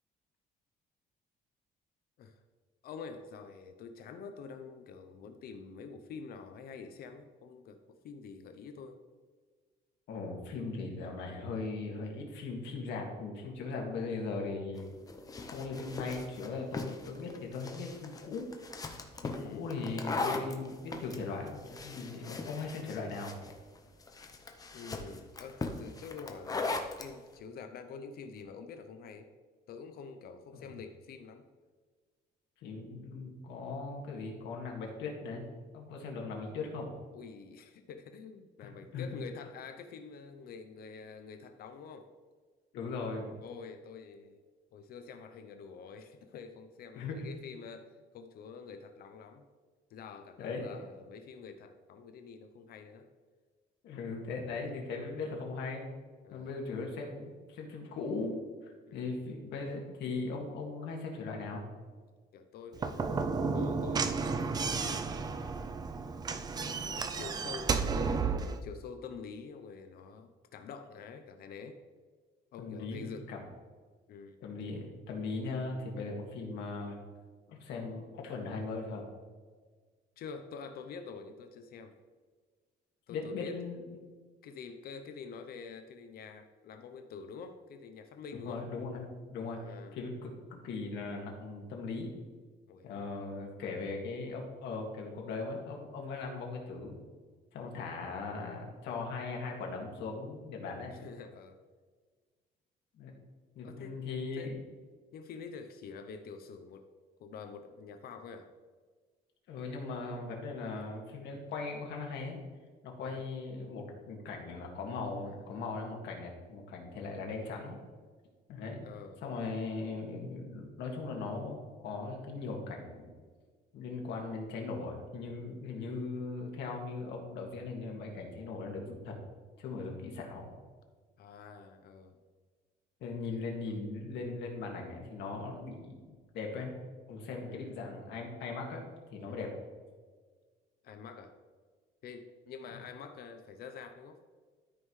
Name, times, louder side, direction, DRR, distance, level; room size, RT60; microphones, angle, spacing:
voice 1, 2.8-9.0 19.2-19.6 22.1-22.5 24.7-29.3 29.7-31.5 37.1-42.1 43.4-44.4 44.7-49.4 49.9-53.1 56.2-56.6 58.9-59.2 62.3-65.7 66.6-68.0 68.3-71.8 72.5-73.3 74.1-74.4 80.2-81.9 83.1-83.6 84.4-88.6 89.6-90.1 92.7-92.9 98.2-98.7 100.9-101.6 103.6-104.0 104.4-104.5 105.1-106.9 107.2-108.5 110.7-110.9 113.0-113.2 115.2-115.5 118.8-119.2 125.7-126.1 131.2-132.1 133.3-133.8 137.4-137.8 139.3-139.5 140.8-141.3 142.0-144.2, left 5 dB, 60° left, 7 dB, 0.7 m, -47 dB
voice 2, 10.1-14.9 15.5-18.5 19.2-23.3 30.5-30.7 32.6-35.4 35.7-36.9 38.6-39.1 42.7-43.4 47.0-47.3 50.4-50.8 53.8-55.9 56.3-58.4 58.9-61.6 72.6-73.4 74.4-77.0 77.5-79.1 83.1-84.0 88.4-92.1 92.8-97.0 97.5-100.9 103.0-103.1 103.6-104.5 109.5-112.4 112.8-117.8 118.5-118.9 119.2-123.1 123.7-129.2 129.6-130.5 133.0-136.7 137.1-138.8 139.1-139.5, left 3 dB, 85° left, 0 dB, 2.0 m, -39 dB
sound 1, 14.8-27.1, left 3 dB, 20° left, 0.7 m, -39 dB
Slam / Knock, 62.7-68.6, right 4 dB, 25° right, 0.4 m, -32 dB
13.0 x 5.5 x 3.2 m, 1.5 s
cardioid pair, 170°, 18 cm